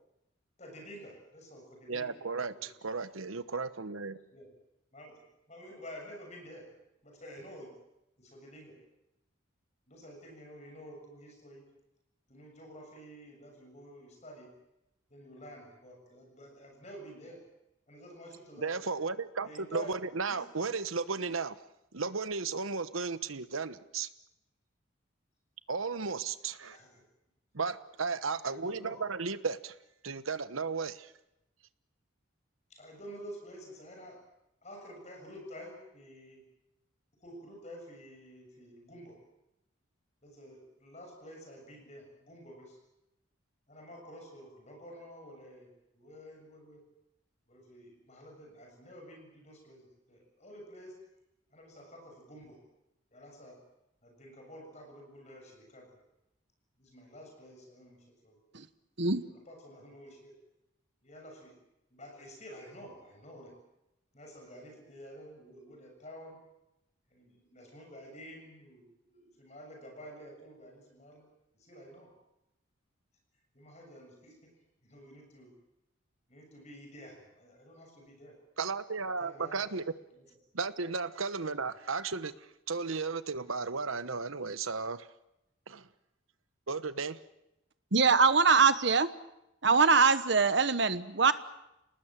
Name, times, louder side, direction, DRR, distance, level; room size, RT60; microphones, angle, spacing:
voice 1, 0.6-2.1 2.5-2.7 4.3-4.5 4.9-5.2 5.5-6.7 7.0-7.7 8.2-8.7 9.9-11.6 12.3-14.5 15.1-17.4 17.9-18.7 19.4-20.0 20.3-20.4 26.7-27.0 28.4-29.0 32.7-34.2 34.6-36.4 37.2-39.2 40.2-42.8 43.7-45.7 45.9-46.8 47.5-50.9 51.5-52.6 53.1-53.6 54.0-56.0 56.8-58.4 59.0-60.3 61.0-61.6 61.9-63.5 64.1-66.4 67.1-71.2 71.6-72.1 73.5-74.4 74.8-75.5 76.3-78.4 79.2-79.7 80.1-80.2, equal, 35° left, 2 dB, 7.1 m, -50 dB
voice 2, 1.9-4.2 18.6-21.6 21.9-24.1 25.7-26.8 27.5-29.7 30.0-31.1 78.6-79.8 80.5-82.3 82.7-85.1 85.7-85.9 86.7-87.2, right 4 dB, 80° right, 13 dB, 1.1 m, -34 dB
voice 3, 87.9-89.1 89.6-91.3, right 4 dB, 55° right, 12 dB, 1.2 m, -23 dB
29.0 x 19.5 x 7.5 m, 0.88 s
head